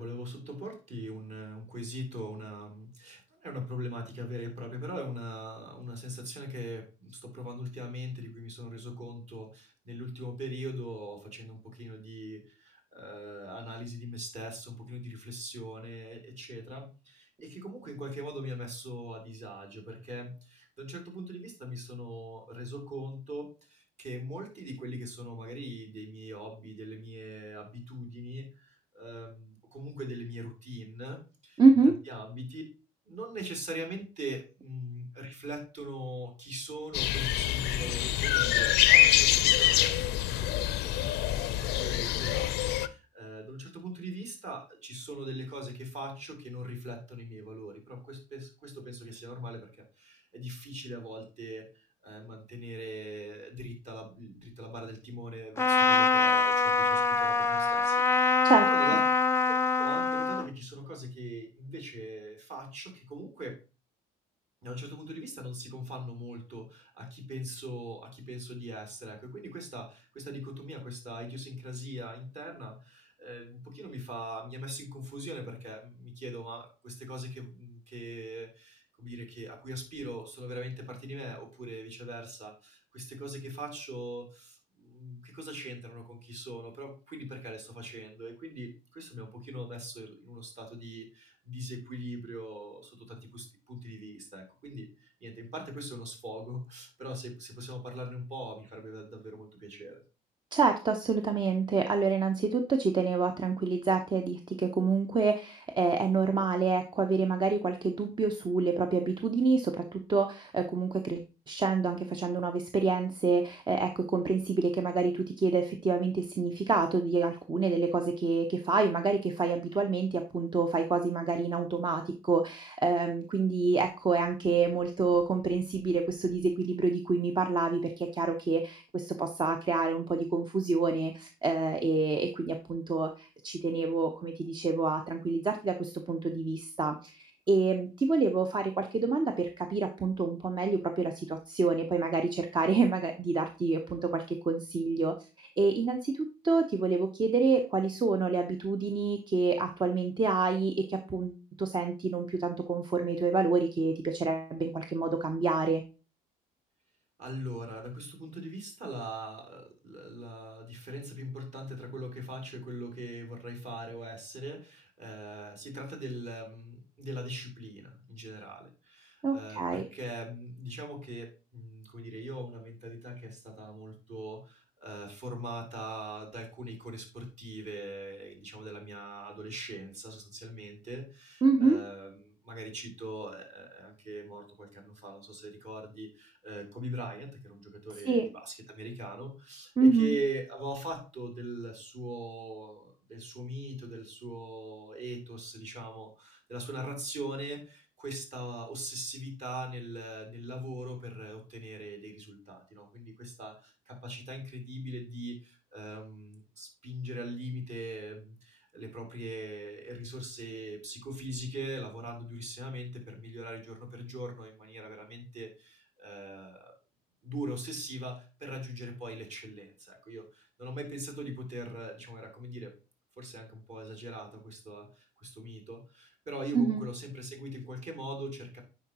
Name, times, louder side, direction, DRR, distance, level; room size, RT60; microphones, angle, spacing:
voice 1, 0.0-32.6 33.1-59.0 59.8-63.6 64.6-100.0 157.2-216.7 217.2-222.7 223.2-228.6, equal, 40° right, 2 dB, 2.6 m, -41 dB
voice 2, 31.6-31.9 58.4-58.7 100.5-111.2 111.5-155.8 169.2-169.8 181.4-181.8 188.0-188.3 189.8-190.2 226.5-226.8, right 4 dB, 25° right, 7 dB, 0.7 m, -28 dB
sound 1, 36.9-42.9, left 15 dB, 80° left, 0.5 m, -25 dB
Trumpet, 55.6-60.5, left 4 dB, 15° left, 0.4 m, -25 dB
9.8 x 4.7 x 2.9 m, 0.32 s
cardioid pair, 110°, 17 cm